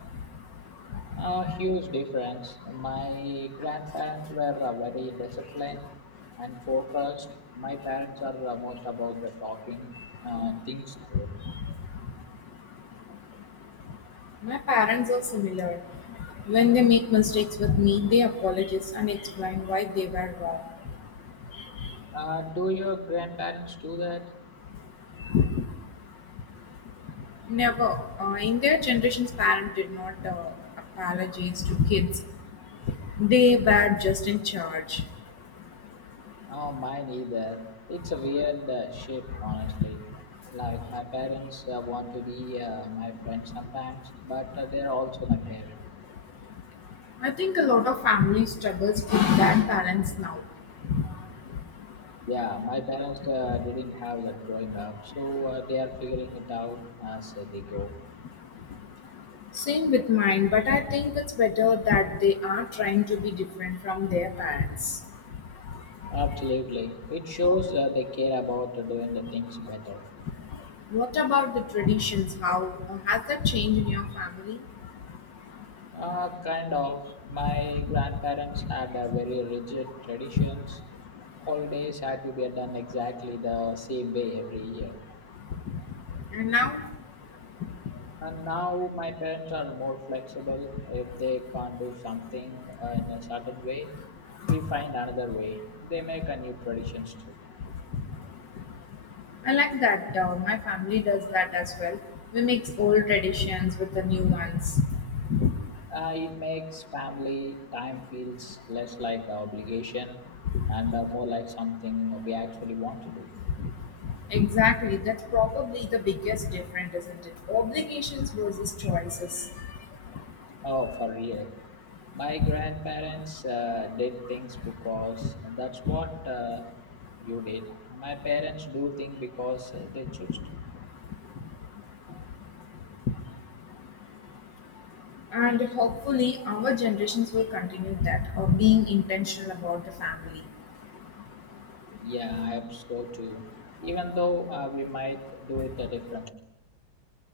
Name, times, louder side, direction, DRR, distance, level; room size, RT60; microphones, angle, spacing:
voice 1, 1.2-5.8 6.4-7.3 7.5-9.9 10.2-11.3 22.1-24.3 36.5-40.0 40.5-45.7 52.2-57.9 66.1-70.0 75.9-80.8 81.4-85.0 88.2-93.9 94.5-97.3 105.9-110.2 110.7-113.3 120.0-120.4 120.6-121.5 122.1-126.7 127.2-130.3 141.5-141.6 142.0-143.5 143.8-146.3, left 3 dB, 30° left, 7 dB, 2.5 m, -32 dB
voice 2, 14.4-15.8 16.5-20.6 25.3-25.4 27.5-30.5 31.0-32.1 33.2-35.0 47.2-50.4 50.9-51.0 59.6-61.1 61.4-64.6 70.9-74.6 77.5-77.6 78.0-78.1 80.4-80.5 86.3-86.8 99.5-102.0 102.3-104.9 105.3-105.5 114.3-116.9 117.5-119.3 125.9-126.0 135.3-140.2, left 7 dB, 70° left, 8 dB, 2.0 m, -25 dB
27.0 x 21.5 x 9.6 m, 0.80 s
omnidirectional pair, 2.0 m